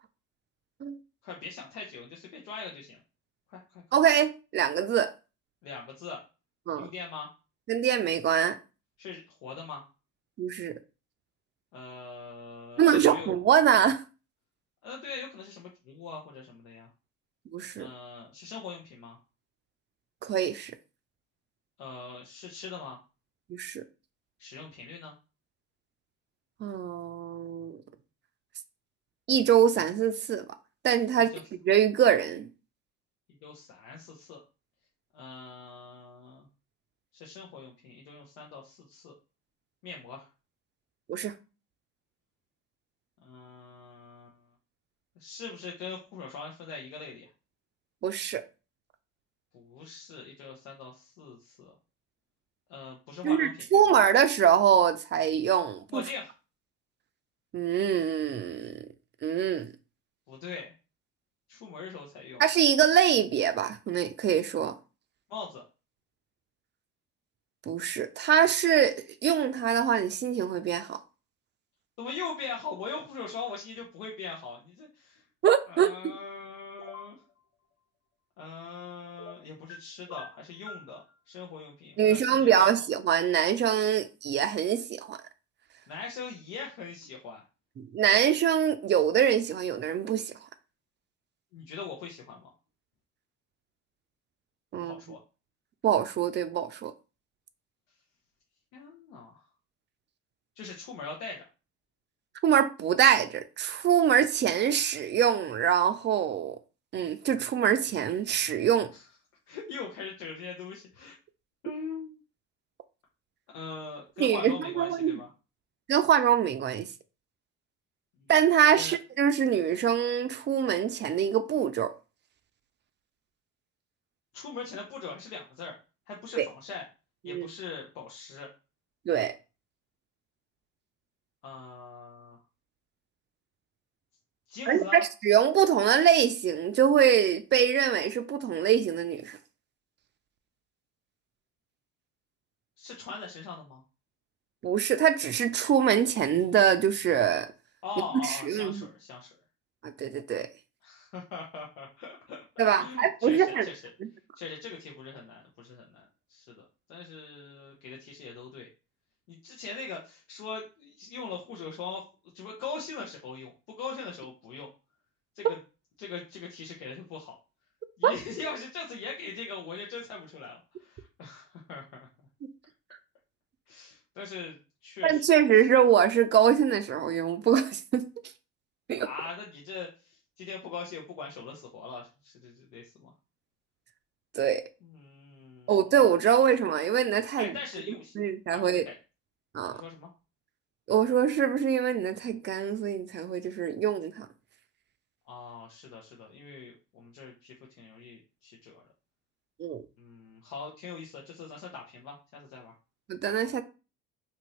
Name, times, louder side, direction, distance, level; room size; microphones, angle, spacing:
voice 1, 1.2-3.0 3.5-3.8 5.6-6.2 6.8-7.3 9.0-9.8 11.7-13.3 14.8-16.9 17.8-19.2 21.8-23.0 24.4-25.1 31.3-31.4 33.4-34.4 35.1-36.5 37.1-39.1 39.8-40.3 43.2-44.3 45.2-47.3 49.5-51.7 52.7-53.7 55.9-56.3 60.3-60.7 61.5-62.4 65.3-65.6 72.0-75.2 75.7-77.2 78.4-82.7 85.9-87.4 91.5-92.4 94.8-95.2 98.7-99.4 100.6-101.4 108.9-109.0 109.5-111.2 111.6-112.2 113.5-115.3 118.2-118.3 118.8-119.0 124.3-125.8 126.1-126.9 127.2-128.5 131.4-132.4 134.5-135.0 142.8-143.8 147.8-149.3 150.8-153.8 154.4-156.6 156.9-158.7 159.3-162.1 162.3-164.7 165.3-165.6 166.0-167.3 168.0-172.1 173.7-174.6 174.8-175.3 175.6-175.7 179.0-183.1 184.8-185.7 187.4-189.0 189.7-190.1 195.3-198.9 200.0-202.7, left 5 dB, 75° left, 0.7 m, -41 dB
voice 2, 3.9-5.1 6.7-6.9 7.7-8.6 10.4-10.7 12.8-14.0 17.5-17.9 20.2-20.7 23.5-23.8 26.6-27.8 29.3-30.4 30.8-31.3 31.7-32.5 41.1-41.3 48.0-48.4 53.2-56.0 57.5-58.8 59.2-59.7 62.4-64.7 67.7-71.0 75.4-76.1 82.0-85.2 87.8-90.3 94.7-95.0 95.8-96.9 102.4-106.6 106.9-108.9 114.2-115.2 115.9-116.9 118.3-121.9 126.4-126.5 127.3-127.5 129.1-129.3 134.7-139.4 144.6-147.5 148.2-148.9 149.8-150.5 152.6-153.7 154.0-154.1 168.0-168.1 175.0-178.0 178.9-179.1 184.4-184.6 185.7-187.5 188.2-188.8 189.5-189.8 190.9-194.3 199.6-199.8 203.1-203.6, right 9 dB, 35° right, 0.4 m, -24 dB
App Ui Sound, 76.8-77.1 79.2-79.8 80.1-80.9, left 5 dB, 45° left, 1.0 m, -44 dB
2.7 x 2.6 x 3.0 m
hypercardioid pair, 65°, 33 cm